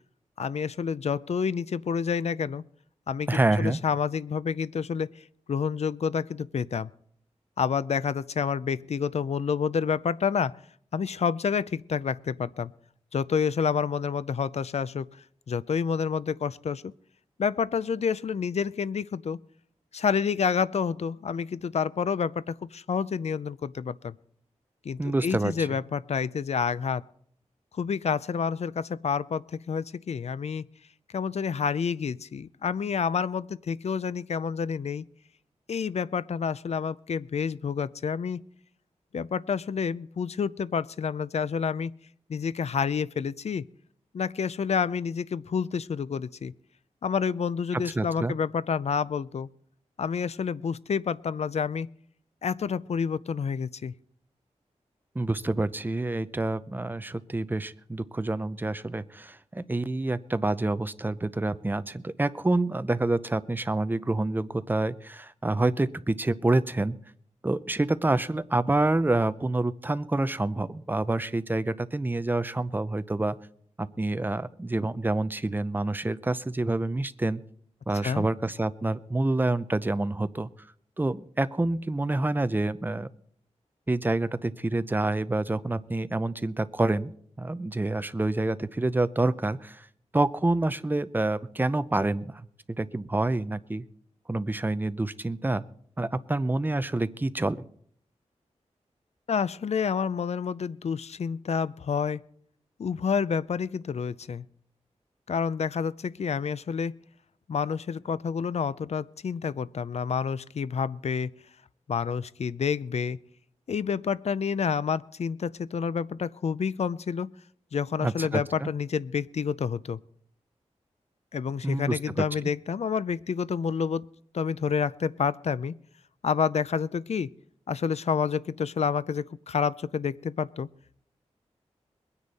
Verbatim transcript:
আমি আসলে যতই নিচে পড়ে যাই না কেন, আমি কিন্তু হ্যাঁ, আসলে হ্যাঁ। সামাজিকভাবে কিন্তু আসলে গ্রহণযোগ্যতা কিন্তু পেতাম। আবার দেখা যাচ্ছে আমার ব্যক্তিগত মূল্যবোধের ব্যাপারটা না আমি সব জায়গায় ঠিকঠাক রাখতে পারতাম। যতই আসলে আমার মনের মধ্যে হতাশা আসুক, যতই মনের মধ্যে কষ্ট আসুক, ব্যাপারটা যদি আসলে নিজের কেন্দ্রিক হতো, শারীরিক আঘাতও হতো, আমি কিন্তু তারপরেও ব্যাপারটা খুব সহজে নিয়ন্ত্রণ করতে পারতাম। কিন্তু এই বুঝতে যে, যে পারছি। ব্যাপারটা, এই যে, যে আঘাত, খুবই কাছের মানুষের কাছে পাওয়ার পর থেকে হয়েছে কি, আমি কেমন জানি হারিয়ে গিয়েছি। আমি আমার মধ্যে থেকেও জানি কেমন জানি নেই। এই ব্যাপারটা না আসলে আমাকে বেশ ভোগাচ্ছে। আমি ব্যাপারটা আসলে বুঝে উঠতে পারছিলাম না যে আসলে আমি নিজেকে হারিয়ে ফেলেছি, নাকি আসলে আমি নিজেকে ভুলতে শুরু করেছি। আমার ওই বন্ধু যদি আচ্ছা, আসলে আচ্ছা। আমাকে ব্যাপারটা না বলতো, আমি আসলে বুঝতেই পারতাম না যে আমি এতটা পরিবর্তন হয়ে গেছি। বুঝতে পারছি। এইটা আ সত্যিই বেশ দুঃখজনক যে আসলে এ এই একটা বাজে অবস্থার ভেতরে আপনি আছেন। তো এখন আ দেখা যাচ্ছে আপনি সামাজিক গ্রহণযোগ্যতায় আ হয়তো একটু পিছিয়ে পড়েছেন। তো সেটা তো আসলে আবার আ পুনরুত্থান করা সম্ভব বা আবার সেই জায়গাটাতে নিয়ে যাওয়া সম্ভব হয়তোবা আপনি আ যেম যেমন ছিলেন, মানুষের কাছে যেভাবে মিশতেন বা আচ্ছা। সবার কাছে আপনার মূল্যায়নটা যেমন হতো। তো এখন কি মনে হয় না যে অ্যা এই জায়গাটাতে ফিরে যায় বা যখন আপনি এমন চিন্তা করেন আ যে আসলে ওই জায়গাতে ফিরে যাওয়া দরকার, তখন আসলে আ কেন পারেন না? সেটা কি ভয় নাকি কোন বিষয় নিয়ে দুশ্চিন্তা? মানে আপনার মনে আসলে কি চলে? না আসলে আমার মনের মধ্যে দুশ্চিন্তা, ভয় উভয়ের ব্যাপারই কিন্তু রয়েছে। কারণ দেখা যাচ্ছে কি আমি আসলে মানুষের কথাগুলো না অতটা চিন্তা করতাম না। মানুষ কি ভাববে, মানুষ কি দেখবে, এই ব্যাপারটা নিয়ে না আমার চিন্তা চেতনার ব্যাপারটা খুবই কম ছিল। যখন আসলে আচ্ছা, আচ্ছা। ব্যাপারটা নিজের ব্যক্তিগত হতো। এবং উম সেখানে বুঝতে কিন্তু আমি পারছি। দেখতাম আমার ব্যক্তিগত মূল্যবোধ তো আমি ধরে রাখতে পারতামই। আবার দেখা যেত কি আসলে সমাজও কিন্তু আসলে আমাকে যে খুব খারাপ চোখে দেখতে পারত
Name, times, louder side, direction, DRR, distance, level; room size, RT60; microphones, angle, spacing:
voice 1, 0.4-2.6 3.1-6.9 7.6-10.6 10.9-12.7 13.1-15.1 15.5-16.8 17.4-19.4 19.9-24.1 24.8-27.0 27.7-30.7 31.1-35.0 35.7-38.4 39.1-41.9 42.3-43.7 44.1-46.5 47.0-49.5 50.0-51.9 52.4-53.9 78.0-78.2 99.3-102.2 102.8-104.5 105.3-107.0 107.5-111.3 111.9-113.2 113.7-117.3 117.7-120.0 121.3-124.1 124.3-125.7 126.2-127.3 127.7-130.7, left 6 dB, 60° left, 18 dB, 0.5 m, -29 dB
voice 2, 3.3-3.8 25.0-25.7 47.7-48.4 55.1-67.0 67.4-73.4 73.8-77.4 77.9-80.5 81.0-83.1 83.9-87.1 87.4-89.9 90.1-92.4 92.7-93.8 94.3-95.6 96.0-97.6 118.0-118.7 121.6-122.2, right 2 dB, 15° right, 14 dB, 0.6 m, -27 dB
21.5 x 9.8 x 4.1 m, 0.63 s
wide cardioid pair, 100°, 12 cm